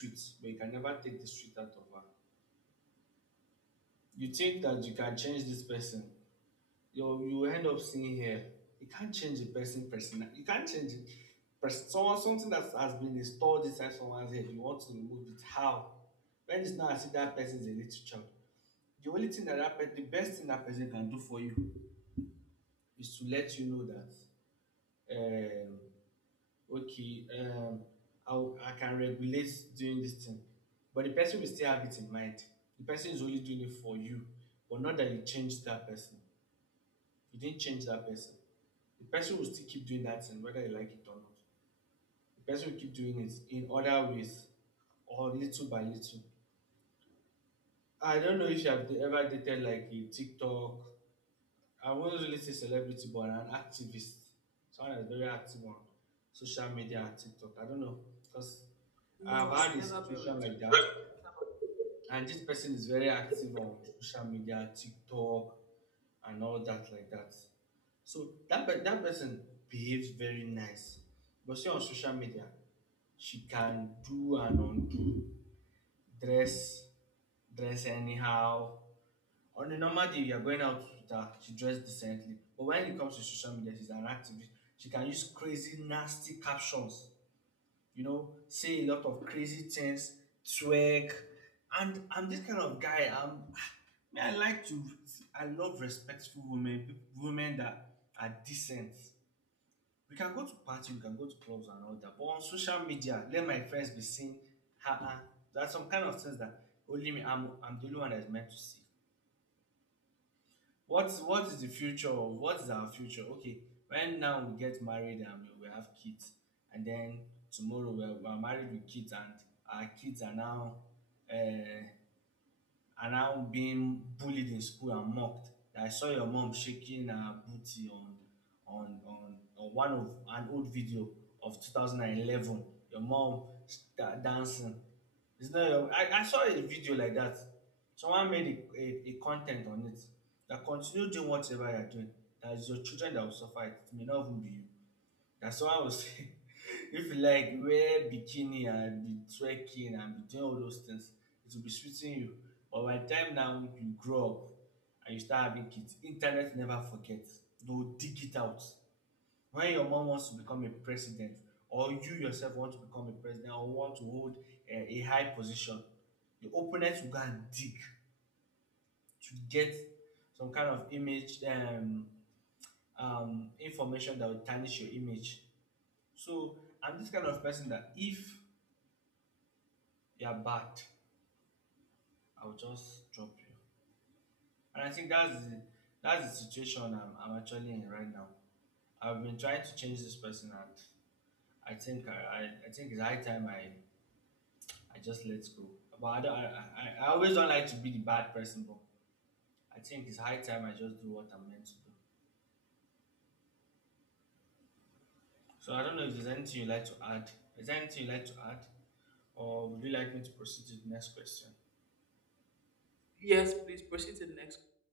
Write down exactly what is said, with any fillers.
street, but you can never take the street out of her. You think that you can change this person, you you end up seeing here. You can't change a person person. You can't change it. Pers- Someone something that has been installed inside someone's head. You want to remove it. How? When it's not as if that person is a little child. The only thing that, that pe- the best thing that person can do for you is to let you know that um, okay, um, I, I can regulate doing this thing. But the person will still have it in mind. The person is only doing it for you, but not that you changed that person. You didn't change that person. The person will still keep doing that thing, whether you like it or not. The person will keep doing it in other ways or little by little. I don't know if you have ever dated like a TikTok. I won't really say celebrity, but an activist. Someone that's very active on social media and TikTok. I don't know because I've No, had I've a never been situation with like TikTok. that, and this person is very active on social media, TikTok, and all that like that. So that pe- that person behaves very nice, but see on social media, she can do and undo, dress, dress anyhow. On a normal day, you are going out with her, she dress decently. But when it comes to social media, she's an activist. She can use crazy, nasty captions, you know, say a lot of crazy things, twerk. And I'm this kind of guy. I'm, me, I like to, I love respectful women, peop- women that are decent. We can go to party, we can go to clubs and all that. But on social media, let my friends be seeing her. Uh, That's some kind of things that only me, I'm, I'm the only one that is meant to see. What's what is the future? Of what is our future? Okay, when now we get married and we, we have kids, and then tomorrow we're, we're married with kids, and our kids are now uh, are now being bullied in school and mocked. I saw your mom shaking her booty on on on, on one of an old video of two thousand eleven. Your mom sta- dancing. It's not your, I, I saw a video like that. Someone made a, a, a content on it that continue doing whatever you're doing. That is your children that will suffer it. It may not even be you. That someone will say, if you like wear bikini and be twerking and be doing all those things, it will be suiting you. But by the time now you grow up and you start having kids, internet never forgets. They'll dig it out. When your mom wants to become a president, or you yourself want to become a president, or want to hold a, a high position, the opponent will go and dig to get some kind of image, um, um, information that will tarnish your image. So I'm this kind of person that if you're bad, I'll just drop you. And I think that's the that's the situation I'm, I'm actually in right now. I've been trying to change this person, and I think I, I, I think it's high time I I just let go. But I, don't, I, I I always don't like to be the bad person, but I think it's high time I just do what I'm meant to do. So I don't know if there's anything you'd like to add. Is there anything you'd like to add? Or would you like me to proceed to the next question? Yes, please proceed to the next.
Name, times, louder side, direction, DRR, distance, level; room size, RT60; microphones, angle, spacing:
voice 1, 0.0-2.0 4.1-6.1 6.9-8.5 8.8-11.3 11.6-15.8 16.5-18.3 19.0-21.7 22.2-22.3 23.0-24.2 25.1-25.9 26.7-27.8 28.3-30.4 30.9-32.5 32.8-34.2 34.7-36.1 37.3-38.3 39.0-41.3 42.5-44.4 45.1-46.2 48.0-50.8 51.8-54.2 54.7-55.8 56.3-58.0 58.3-58.6 59.2-60.8 62.1-65.5 66.2-67.5 68.1-69.4 69.7-71.0 71.5-72.5 73.2-75.3 76.2-76.8 77.5-78.7 79.5-84.5 84.8-87.1 88.0-90.1 90.4-93.7 94.1-97.8 98.1-99.1 100.1-104.4 104.8-105.3 105.5-106.5 106.9-108.8 110.9-113.6 113.9-116.3 116.7-117.2 117.5-120.8 121.3-121.9 123.0-125.3 125.7-128.2 128.7-131.1 131.4-133.4 133.7-134.7 135.4-137.4 138.0-140.1 140.5-142.1 142.4-144.7 145.4-151.1 151.5-152.3 152.7-154.4 155.0-158.7 159.5-161.4 161.7-164.4 164.7-165.8 166.4-167.9 169.2-169.8 170.4-172.1 172.6-172.7 173.0-175.4 176.2-176.6 176.8-178.4 180.2-180.9 182.4-183.5 184.7-185.6 186.0-188.3 189.0-190.9 191.6-193.8 194.7-198.8 199.7-201.7 205.6-208.7 209.4-211.5, right 4 dB, 80° right, 3 dB, 0.7 m, -37 dB
voice 2, 59.2-60.3 60.7-60.8 61.4-61.5 213.2-214.6, right 4 dB, 60° right, 6 dB, 1.5 m, -33 dB
9.4 x 7.3 x 6.3 m, 0.70 s
head